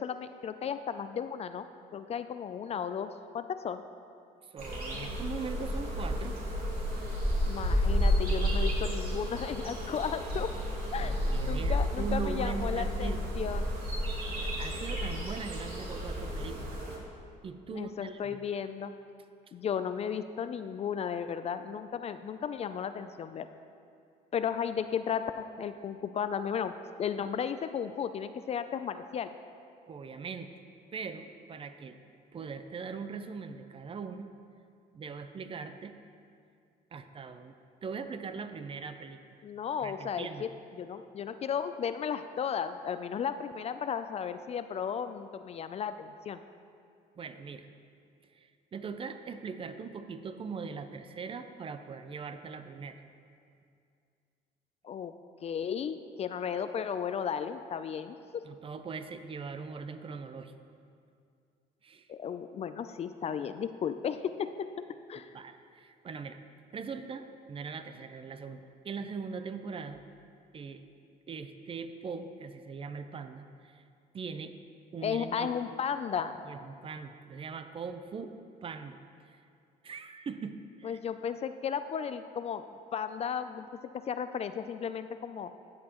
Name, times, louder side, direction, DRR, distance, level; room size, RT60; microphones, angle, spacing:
voice 1, 0.0-1.7 1.9-3.8 7.4-10.5 10.9-13.7 17.7-18.9 19.5-23.5 24.3-26.7 27.0-29.3 39.4-40.5 40.8-46.4 54.8-55.1 55.4-58.4 62.1-64.7 65.1-65.4 75.0-76.4 80.8-82.6 82.9-83.7 83.9-85.5, left 7 dB, 40° left, 10 dB, 0.4 m, -34 dB
voice 2, 4.4-6.4 11.0-13.3 14.4-16.8 17.4-18.4 29.9-30.5 30.9-32.0 32.3-34.3 34.9-35.9 36.9-37.5 37.8-39.2 39.8-40.5 47.2-47.7 48.2-53.0 58.4-60.5 61.8-62.1 65.1-66.4 66.7-70.0 70.5-70.8 71.3-73.8 74.1-74.6 74.9-75.6 76.4-78.3 78.6-79.0 79.2-79.4 79.8-81.0, right 5 dB, 35° right, 9 dB, 0.5 m, -41 dB
sound 1, 4.6-17.0, equal, 60° right, 2.6 m, -31 dB
15.0 x 7.5 x 3.0 m, 2.4 s
cardioid pair, 110°, 17 cm